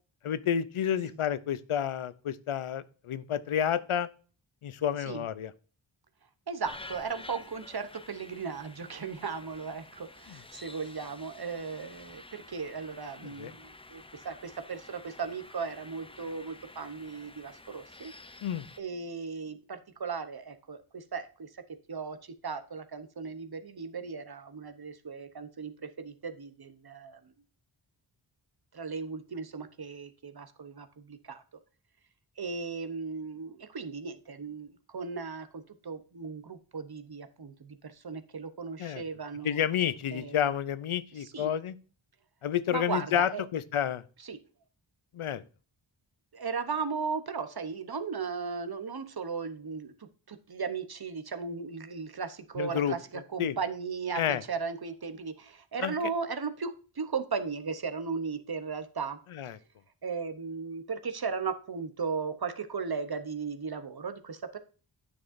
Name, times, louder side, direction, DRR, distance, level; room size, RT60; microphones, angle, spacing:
voice 1, 0.2-4.1 4.6-5.5 13.2-13.5 18.4-18.7 38.8-39.0 39.4-41.8 42.4-44.0 45.1-45.4 52.6-52.9 53.4-53.6 54.1-54.4 55.8-55.9 59.3-59.6, left 9 dB, 85° left, 16 dB, 0.6 m, -30 dB
voice 2, 6.5-18.1 18.8-21.6 21.9-27.2 28.7-31.4 32.4-39.6 40.1-40.4 41.2-41.5 42.7-43.4 44.2-44.4 46.3-59.2 60.0-64.6, right 5 dB, 50° right, 9 dB, 0.8 m, -36 dB
sound 1, 6.6-18.8, left 2 dB, 10° left, 0.4 m, -50 dB
9.6 x 6.1 x 2.5 m, 0.38 s
wide cardioid pair, 70°, 49 cm